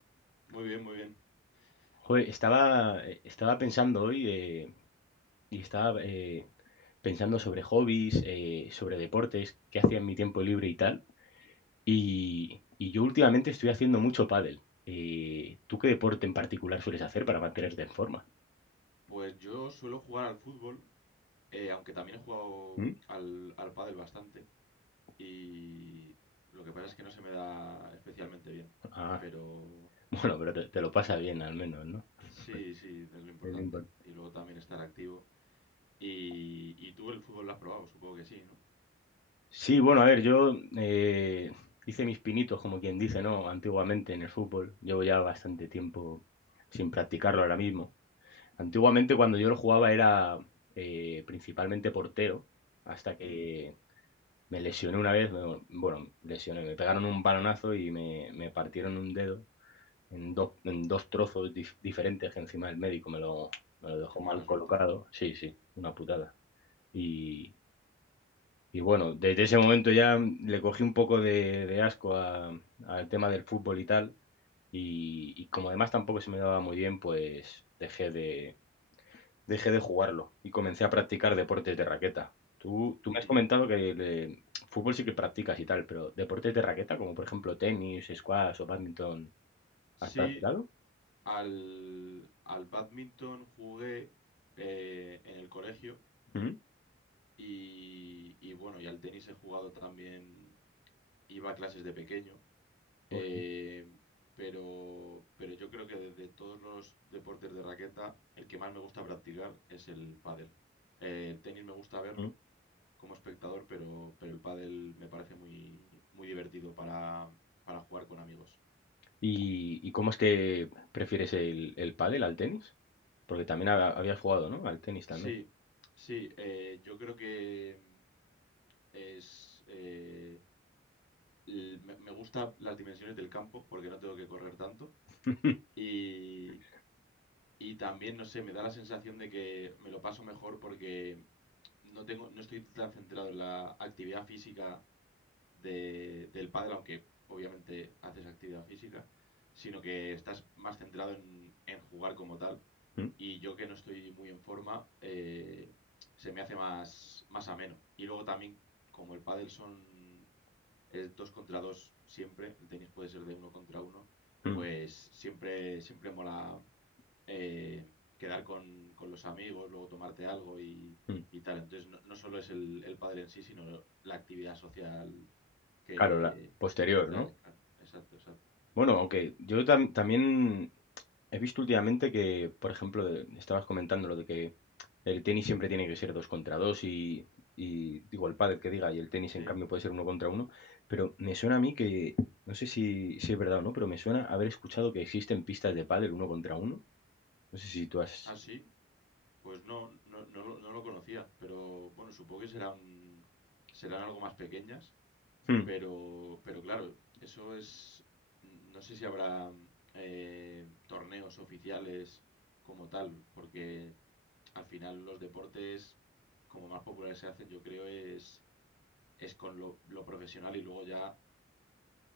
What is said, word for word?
Muy bien, muy bien. Joder, estaba, estaba pensando hoy eh, y estaba eh, pensando sobre hobbies, eh, sobre deportes, qué hacía en mi tiempo libre y tal. Y, y yo últimamente estoy haciendo mucho pádel. Eh, ¿tú qué deporte en particular sueles hacer para mantenerte en forma? Pues yo suelo jugar al fútbol, eh, aunque también he jugado ¿Mm? al, al pádel bastante. Y lo que pasa es que no se me da especialmente bien. Ah, Pero bueno, pero te, te lo pasa bien al menos, ¿no? sí, sí, es lo Es lo importante. importante. Y luego también estar activo. Y, y tú el fútbol lo has probado, supongo que sí, ¿no? Sí, bueno, a ver, yo eh, hice mis pinitos, como quien dice, ¿no? Antiguamente en el fútbol. Llevo ya bastante tiempo sin practicarlo ahora mismo. Antiguamente cuando yo lo jugaba era eh, principalmente portero, hasta Mm. que me lesioné una vez, me- bueno, lesioné, me pegaron un balonazo y me, me partieron un dedo en dos, en dos trozos dif- diferentes que encima el médico me lo, me lo dejó Qué mala mal suerte. colocado. Sí, sí, una putada. Y, y bueno, desde ese momento ya le cogí un poco de, de asco a- al tema del fútbol y tal. Y, y como además tampoco se me daba muy bien, pues dejé de, dejé de jugarlo y comencé a practicar deportes de raqueta. Tú, tú me has Mm. comentado que de fútbol sí que practicas y tal, pero deportes de raqueta, como por ejemplo tenis, squash o badminton, ¿has Sí, practicado? al, al bádminton jugué eh, en el colegio. ¿Mm? Y, y bueno, y al tenis he jugado también, iba a clases de pequeño, Hostia. eh, pero, pero yo creo que de, de todos los deportes de raqueta, el que más me gusta practicar es el pádel. Eh, el tenis me gusta ¿Mm? verlo como espectador, pero, pero el pádel me parece muy, muy divertido para, para jugar con amigos. ¿Y, y cómo es que prefieres el, el pádel al tenis? Porque también ha- habías jugado, ¿no? Al tenis también. Sí, sí, eh, yo creo que es... eh, l- me, me gustan las dimensiones del campo porque no tengo que correr tanto. Y, y también, no sé, me da la sensación de que me lo paso mejor porque no tengo, no estoy tan centrado en la actividad física de- del pádel, aunque obviamente haces actividad física, sino que estás más centrado en, en jugar como tal. ¿Mm? Y yo que no estoy muy en forma, eh, se me hace más, más ameno. Y luego también, como el pádel son es dos contra dos siempre, el tenis puede ser de uno contra uno, ¿Mm? pues siempre, siempre mola eh, quedar con, con los amigos, luego tomarte algo y, ¿Mm? y tal. Entonces no, no solo es el, el pádel en sí, sino la actividad social Claro, la que, posterior, que hay. ¿no? Claro. Exacto, exacto. Bueno, aunque yo tam- también he visto últimamente que, por ejemplo, de- estabas comentando lo de que el tenis siempre tiene que ser dos contra dos y, y digo, el pádel que diga, y el tenis en Sí. cambio puede ser uno contra uno, pero me suena a mí que, no sé si, si es verdad o no, pero me suena haber escuchado que existen pistas de pádel uno contra uno. No sé si tú has... Ah, sí. Pues no, no, no, lo- no lo conocía, pero bueno, supongo que serán, serán algo más pequeñas. Hmm. Pero, pero claro, eso es. No sé si habrá eh, torneos oficiales como tal, porque al final los deportes como más populares se hacen, yo creo, es, es con lo, lo profesional y luego ya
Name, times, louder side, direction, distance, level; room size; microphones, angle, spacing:
voice 1, 0.5-1.1 1.5-1.9 19.1-20.8 21.5-24.4 25.2-26.1 26.5-28.7 29.2-29.9 32.3-35.2 36.0-38.6 53.2-53.5 64.1-64.7 83.1-83.4 90.0-90.4 91.2-94.1 94.6-96.0 97.4-100.5 101.3-102.4 103.1-104.0 104.4-108.1 108.4-110.5 111.0-112.3 113.0-117.4 117.7-118.6 125.1-125.4 126.0-128.0 128.9-130.4 131.5-134.9 135.8-136.6 137.6-141.2 141.8-144.8 145.5-147.0 147.3-149.0 149.5-152.6 153.2-155.7 156.2-158.5 158.9-160.2 160.9-164.0 164.5-166.6 167.3-167.9 168.2-170.9 171.3-175.2 175.9-176.5 177.1-177.3 177.8-178.4 189.3-189.6 198.3-198.7 199.4-203.2 203.7-204.9 205.7-206.9 207.2-208.0 208.4-209.7 209.9-212.2 212.6-213.9 214.5-215.9 216.5-218.4 219.2-221.1, equal, 80° left, 1.3 m, -44 dB
voice 2, 2.0-4.7 5.5-6.4 7.0-11.0 11.3-11.5 11.9-14.6 14.9-18.2 22.8-22.9 28.9-29.2 30.1-32.5 33.4-33.8 39.5-46.2 46.7-47.9 48.2-50.4 50.8-52.4 52.9-53.7 54.5-59.8 60.1-63.5 63.8-65.5 65.8-66.3 66.9-67.5 68.7-74.1 74.7-78.5 79.1-80.3 80.5-82.3 82.6-84.4 84.7-89.3 90.0-90.6 96.3-96.6 103.1-103.2 112.2-112.3 119.2-122.7 123.3-125.3 135.3-135.5 153.0-153.1 164.4-164.6 171.1-171.2 176.0-176.3 176.6-177.3 178.8-180.7 181.3-184.5 185.1-187.2 187.6-192.1 192.5-196.8 197.5-198.3 205.5-205.7, left 4 dB, 55° left, 0.3 m, -31 dB
3.2 x 3.1 x 3.0 m
head